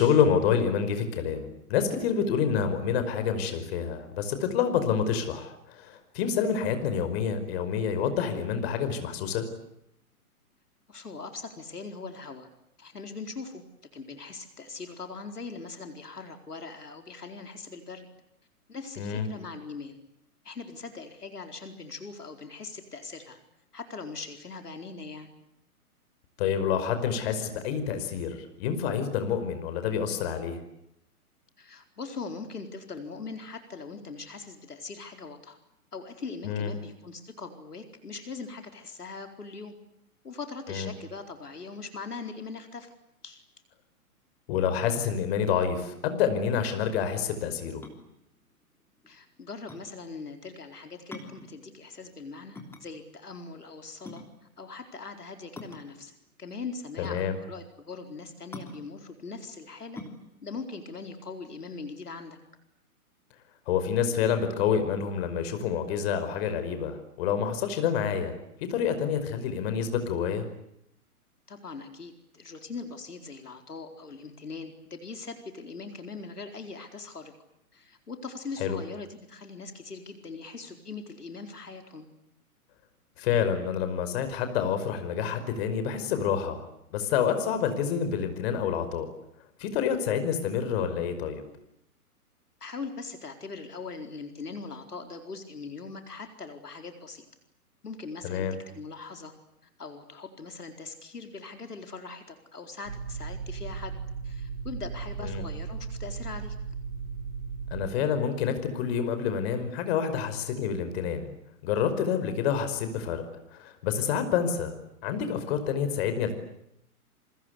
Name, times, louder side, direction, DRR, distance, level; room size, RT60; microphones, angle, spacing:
voice 1, 0.0-9.5 19.0-19.3 26.4-30.6 36.4-36.7 40.7-40.9 44.5-47.9 57.0-57.4 63.7-70.5 78.6-78.8 83.2-89.1 89.6-91.4 98.2-98.6 105.2-105.4 107.7-111.3 111.6-114.8 115.0-116.4, left 7 dB, 40° left, 9 dB, 5.2 m, -28 dB
voice 2, 10.9-12.5 12.8-13.6 13.9-18.1 18.7-20.0 20.4-23.4 23.7-25.3 31.6-35.6 35.9-39.7 40.2-42.9 43.2-43.4 49.1-54.2 54.6-56.1 56.4-60.0 60.4-62.4 71.5-77.3 77.7-82.1 92.6-97.2 97.8-99.3 99.8-104.0 104.2-106.6, left 4 dB, 80° left, 5 dB, 4.5 m, -41 dB
sound 1, 47.8-62.0, left 2 dB, 5° left, 3.4 m, -47 dB
Sc-Fi ship background sound, 102.8-107.9, right 5 dB, 75° right, 2.7 m, -36 dB
28.0 x 25.0 x 8.3 m, 0.79 s
figure-of-eight pair, 125°, 45 cm